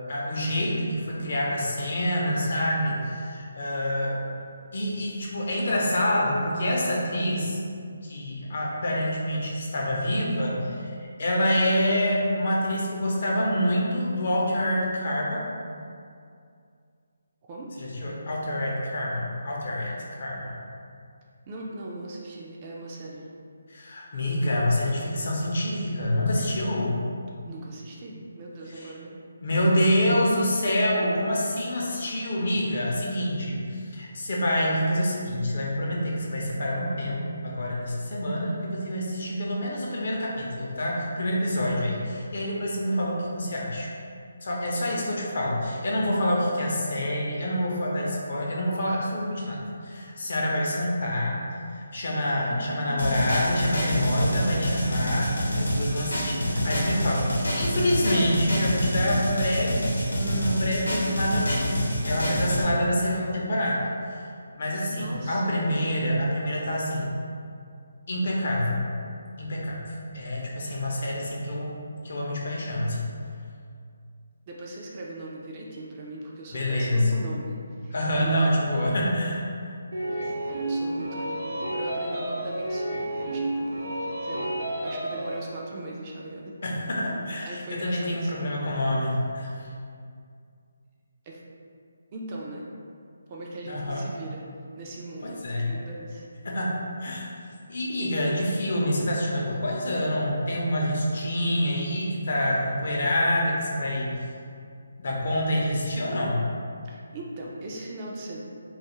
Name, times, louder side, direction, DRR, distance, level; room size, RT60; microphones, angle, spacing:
voice 1, 0.1-4.2 4.7-7.6 8.0-10.9 11.2-15.5 17.8-20.5 23.7-27.0 28.7-28.9 29.4-43.9 44.4-51.4 51.7-63.8 64.1-64.2 64.5-67.1 68.1-68.8 69.4-71.8 72.0-73.0 76.5-77.1 77.9-79.7 86.6-89.5 93.7-94.0 95.2-95.7 96.4-97.3 97.7-104.2 105.0-106.4, left 1 dB, 55° left, -4 dB, 0.6 m, -27 dB
voice 2, 21.5-23.3 27.4-29.2 45.0-45.1 52.1-52.4 52.9-53.0 64.9-65.6 74.5-78.6 80.0-86.5 87.4-88.5 91.3-91.4 92.1-92.7 93.3-94.5 94.7-96.3 98.0-98.4 106.8-108.4, right 1 dB, 30° right, -3 dB, 0.3 m, -39 dB
sound 1, 53.0-62.6, equal, 90° left, 0.8 m, -27 dB
sound 2, 79.9-85.4, right 1 dB, 75° right, 0.6 m, -30 dB
2.3 x 2.1 x 3.0 m, 2.3 s
figure-of-eight pair, 155°, 0 cm